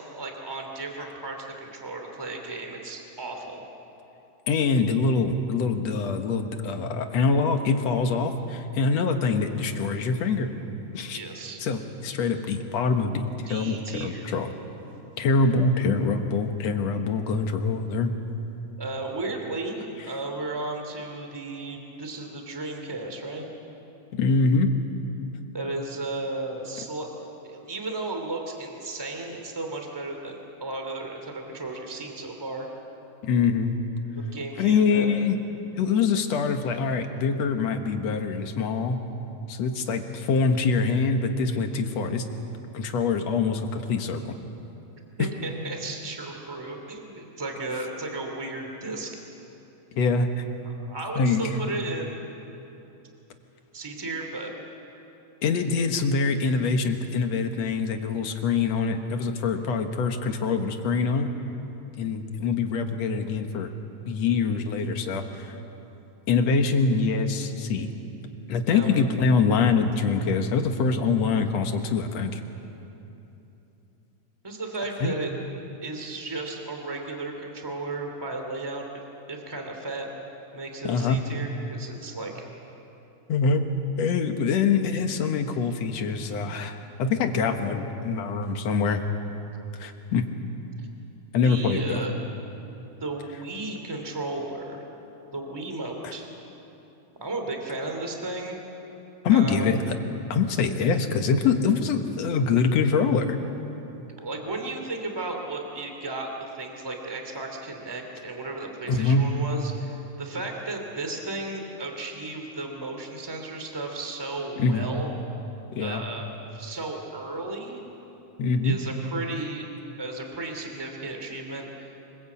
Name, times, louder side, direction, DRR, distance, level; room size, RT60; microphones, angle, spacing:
voice 1, 0.0-3.7 11.1-11.6 13.5-14.3 18.8-23.5 25.5-27.1 27.4-32.7 34.1-35.1 45.2-49.2 50.6-52.2 53.7-54.5 68.7-68.9 74.4-75.3 75.8-78.9 79.3-80.1 80.5-82.3 90.8-90.9 91.4-92.1 93.0-94.8 95.3-96.3 97.2-98.6 99.3-99.7 104.2-115.1 115.8-117.8 118.6-119.7 120.0-122.1, right 2 dB, 10° right, 3 dB, 2.3 m, -34 dB
voice 2, 4.5-10.5 10.9-11.2 11.6-14.5 15.2-18.1 24.1-24.7 33.2-33.7 34.6-35.4 35.8-39.0 39.5-42.2 42.7-44.3 50.0-50.4 51.2-51.4 55.4-61.3 62.0-63.7 64.1-65.5 66.3-67.9 68.5-72.4 75.0-75.1 80.8-81.2 83.3-83.6 84.0-89.0 89.8-90.3 91.3-92.0 96.0-96.1 99.2-99.8 100.3-103.4 108.9-109.2 114.6-114.9 115.7-116.0 118.4-118.8, left 4 dB, 65° left, 6 dB, 2.4 m, -24 dB
25.0 x 21.5 x 8.5 m, 2.9 s
omnidirectional pair, 3.5 m